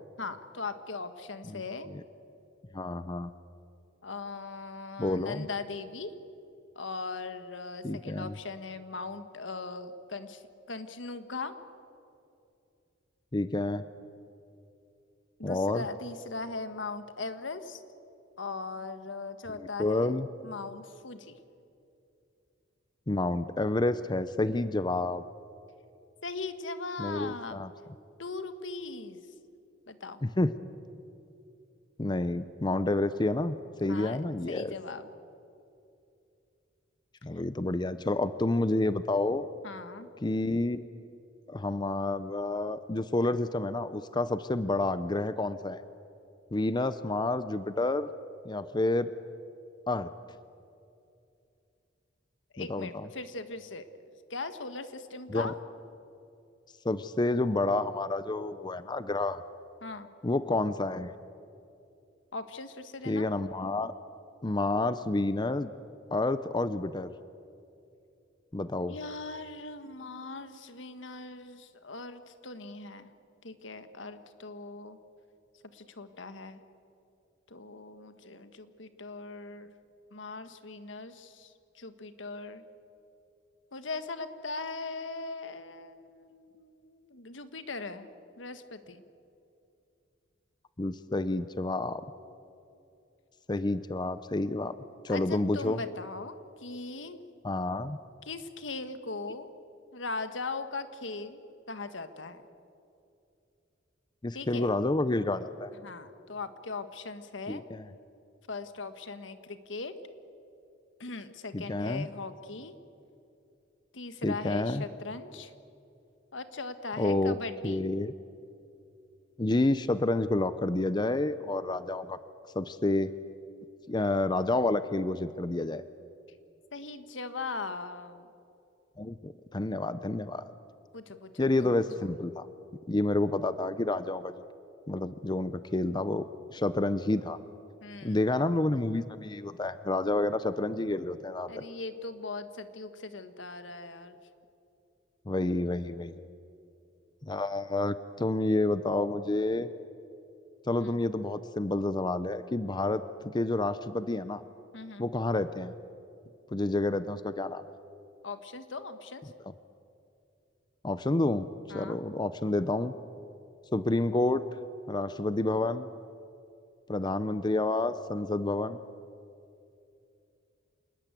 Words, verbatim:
हाँ, तो आपके ऑप्शंस है ये- हाँ हाँ, अ, बोलो। नंदा देवी, और ठीक सेकंड है। ऑप्शन है माउंट अ, कंच कंचनुगा। ठीक है। और दूसरा तीसरा है माउंट एवरेस्ट, और अ, चौथा है बिल्कुल, माउंट फूजी। माउंट एवरेस्ट है सही जवाब सही मेरे जवाब। हिसाब से। To rupees. बताओ। नहीं, माउंट एवरेस्ट ही है ना? सही दिया हाँ, है ना? सही यस। जवाब। चलो ये तो बढ़िया है। चलो अब तुम मुझे ये बताओ हाँ। कि हमारा जो सोलर सिस्टम है ना, उसका सबसे बड़ा ग्रह कौन सा है? वीनस, मार्स, जुपिटर या फिर अर्थ? एक बताओ मिनट, बताओ। फिर से फिर से। क्या सोलर सिस्टम का? जो सबसे जो बड़ा हमारा जो वो है ना ग्रह, हाँ। वो कौन सा है? ऑप्शंस फिर से ठीक देना। है ना? मार मार्स, वीनस, अर्थ और जुपिटर। बताओ। यार, मार्स विनस अर्थ तो नहीं है। ठीक है, अर्थ तो सबसे छोटा है। तो मुझे जुपिटर, मार्स वीनस, जुपिटर, मुझे ऐसा लगता है जुपिटर है, बृहस्पति। सही जवाब, सही जवाब, सही जवाब। चलो अच्छा, तुम तुम पूछो। बताओ कि हाँ। किस खेल को राजाओं का खेल कहा जाता है? इस ठीक खेल को है। राजाओं का खेल कहा जाता है? हाँ, तो आपके ऑप्शंस है। ठीक है। फर्स्ट ऑप्शन है क्रिकेट, ठीक सेकंड है। है हॉकी, तीसरा ठीक है। है शतरंज, और चौथा है ओके कबड्डी। जी, शतरंज को लॉक कर दिया जाए और राजाओं का सबसे अ, राजाओं वाला खेल घोषित कर दिया जाए। सही जवाब। धन्यवाद धन्यवाद। पूछो पूछो, यार ये तो तुम वैसे पूछो। सिंपल था। ये मेरे को पता था कि राजाओं का जो मतलब जो उनका खेल था वो शतरंज ही था। हम्म। देखा है ना हम लोगों ने, मूवीज में भी यही होता है, राजा वगैरह शतरंज ही खेल रहे होते हैं ज्यादातर। अरे, ये तो बहुत सतयुग से चलता आ रहा है यार। वही वही वही। आ, तुम ये बताओ मुझे। चलो तुम, हम्म ये तो बहुत सिंपल सा सवाल है कि भारत के जो राष्ट्रपति है ना, हम्म। वो कहाँ रहते हैं? वो जिस जगह रहते हैं उसका क्या नाम है? ऑप्शंस दो, ऑप्शंस। बताओ। ऑप्शन दूं? चलो हाँ। ऑप्शन देता हूँ। सुप्रीम कोर्ट, राष्ट्रपति भवन, प्रधानमंत्री आवास, संसद भवन।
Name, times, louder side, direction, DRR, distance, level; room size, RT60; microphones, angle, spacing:
voice 1, 0.2-1.9 4.0-6.1 6.7-11.5 15.4-17.8 18.4-20.2 20.4-21.3 26.2-27.6 28.2-29.3 29.9-30.2 33.9-34.2 34.5-35.1 39.6-40.1 52.5-53.9 54.3-55.5 59.8-60.1 62.3-63.3 68.9-73.1 73.4-75.0 75.7-76.6 77.5-79.7 80.1-82.6 83.7-88.1 88.4-89.0 95.1-97.2 98.2-99.5 99.9-102.4 104.3-104.7 105.8-107.6 108.5-109.9 111.0-112.7 113.9-115.5 116.3-117.8 126.7-128.3 130.9-132.0 137.8-138.2 141.5-144.2 150.8-151.0 154.7-155.1 158.2-159.2 161.7-162.0, left 3 dB, 80° left, 10 dB, 1.5 m, -39 dB
voice 2, 2.7-3.3 5.0-5.5 7.8-8.3 13.3-13.8 15.4-15.8 19.8-20.3 23.1-25.2 27.0-27.7 30.2-30.6 32.0-33.6 33.8-34.7 37.2-39.4 40.2-40.8 41.5-45.8 46.5-48.1 48.4-49.1 49.9-50.1 52.6-52.9 55.3-55.5 56.8-59.4 60.2-61.1 63.1-63.9 64.4-65.7 66.1-67.1 68.5-68.9 90.8-92.0 93.5-94.7 95.0-95.8 97.4-98.0 104.2-105.7 107.5-107.9 111.5-112.1 114.2-114.8 117.0-117.4 117.6-118.1 119.4-122.2 122.6-123.1 123.9-125.8 129.0-130.4 131.4-132.5 132.9-134.3 134.9-136.2 136.5-137.4 138.0-141.5 145.3-146.2 147.2-149.7 150.7-153.0 153.3-154.4 155.0-155.7 156.5-157.6 160.8-161.5 161.7-162.9 163.7-164.4 164.9-165.9 166.9-168.8, left 2 dB, 25° left, 13 dB, 0.6 m, -29 dB
27.5 x 19.5 x 8.3 m, 2.7 s
head